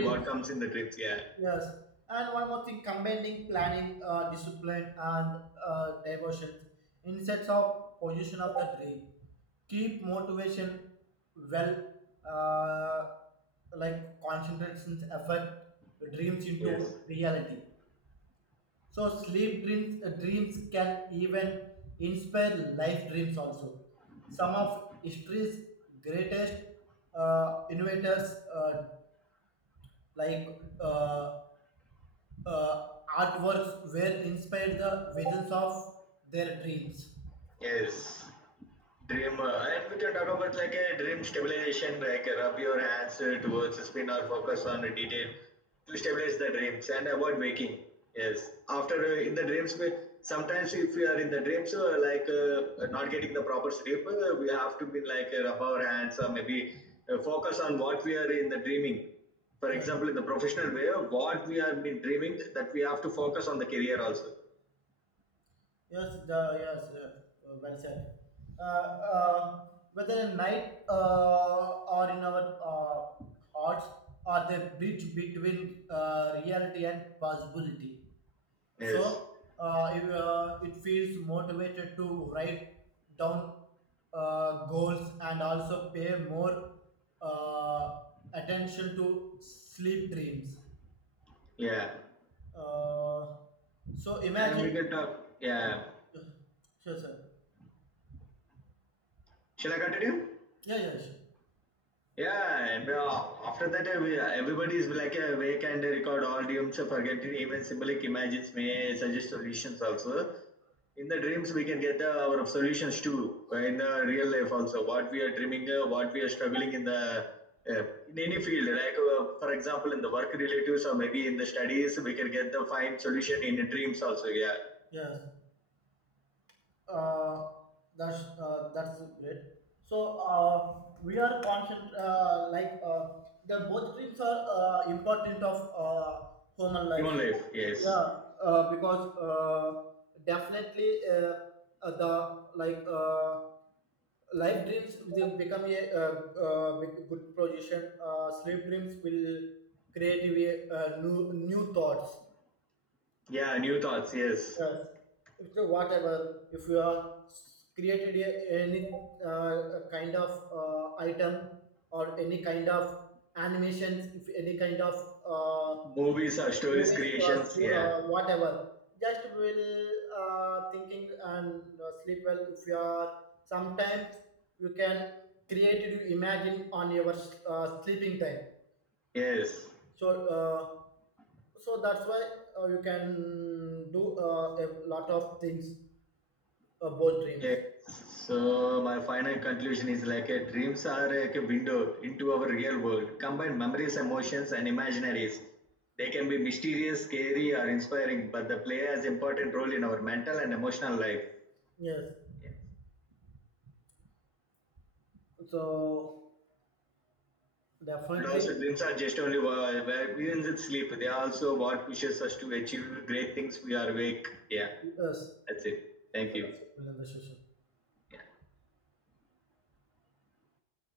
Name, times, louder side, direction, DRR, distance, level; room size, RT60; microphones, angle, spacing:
voice 1, 0.0-1.2 16.6-16.9 24.1-24.4 37.6-38.4 39.1-45.3 45.9-47.8 48.1-56.8 57.1-59.0 59.6-64.3 78.8-79.1 91.6-92.0 94.3-95.9 99.6-100.3 102.2-110.4 111.0-117.2 117.6-124.6 137.0-137.9 153.3-154.6 165.8-167.9 179.1-179.8 187.4-187.6 187.9-195.5 196.0-201.2 208.2-214.2 214.5-214.7 215.6-215.8 216.1-216.5 218.1-218.2, equal, ahead, -1 dB, 2.6 m, -32 dB
voice 2, 1.4-1.8 2.1-6.5 7.0-9.0 9.7-10.9 11.4-11.9 12.2-13.2 13.7-15.6 16.0-17.6 18.9-21.7 22.0-23.8 24.3-25.6 25.9-26.7 27.1-29.0 30.2-31.5 32.5-35.9 36.3-37.1 59.7-60.0 65.9-67.1 67.4-68.1 68.6-73.1 73.5-74.0 74.2-78.0 78.9-79.2 79.6-82.7 83.2-83.6 84.1-86.7 87.2-88.0 88.3-90.6 92.5-93.4 93.9-94.7 96.1-96.3 96.8-97.2 100.7-101.2 116.5-116.7 124.9-125.2 126.9-127.6 128.0-129.5 129.9-136.3 136.6-137.3 137.8-139.9 140.3-141.5 141.8-143.5 144.3-149.5 149.9-152.2 154.6-154.9 155.4-161.6 161.9-163.1 163.3-165.9 166.4-168.7 169.0-173.2 173.5-174.2 174.6-175.2 175.5-178.5 180.0-180.9 181.6-185.8 186.8-187.4 201.8-202.5 205.5-206.3 207.8-208.5 214.8-215.3 216.3-216.5 216.8-217.4, right 3 dB, 30° right, 4 dB, 1.1 m, -33 dB
18.0 x 9.4 x 3.1 m, 0.67 s
omnidirectional pair, 1.1 m